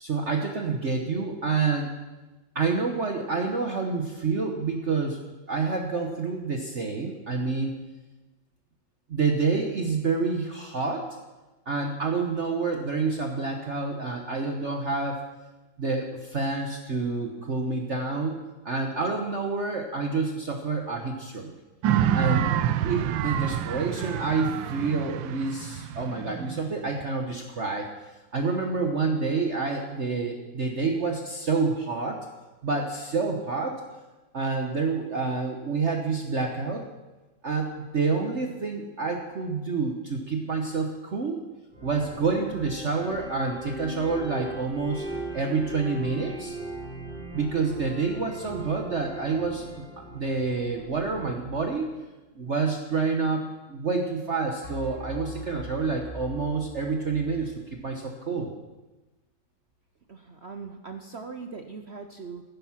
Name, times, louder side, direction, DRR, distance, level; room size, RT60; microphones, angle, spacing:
voice 1, 0.0-1.9 2.5-5.2 5.5-7.7 9.1-11.1 11.7-15.3 15.8-18.4 18.6-21.5 22.1-22.5 22.8-27.9 28.3-32.2 32.6-33.8 34.3-36.8 37.4-41.4 41.8-45.0 45.3-46.6 47.3-51.9 52.3-53.4 53.7-57.5 57.8-58.5, right 4 dB, 45° right, 2 dB, 1.2 m, -28 dB
sound 1, 21.8-27.1, right 10 dB, 80° right, 1.4 m, -28 dB
sound 2, 41.7-51.6, right 1 dB, 5° right, 5.5 m, -39 dB
sound 3, 54.6-57.7, left 2 dB, 35° left, 4.4 m, -43 dB
voice 2, 60.1-62.4, right 5 dB, 60° right, 5 dB, 0.7 m, -40 dB
15.5 x 9.4 x 5.8 m, 1.1 s
omnidirectional pair, 2.0 m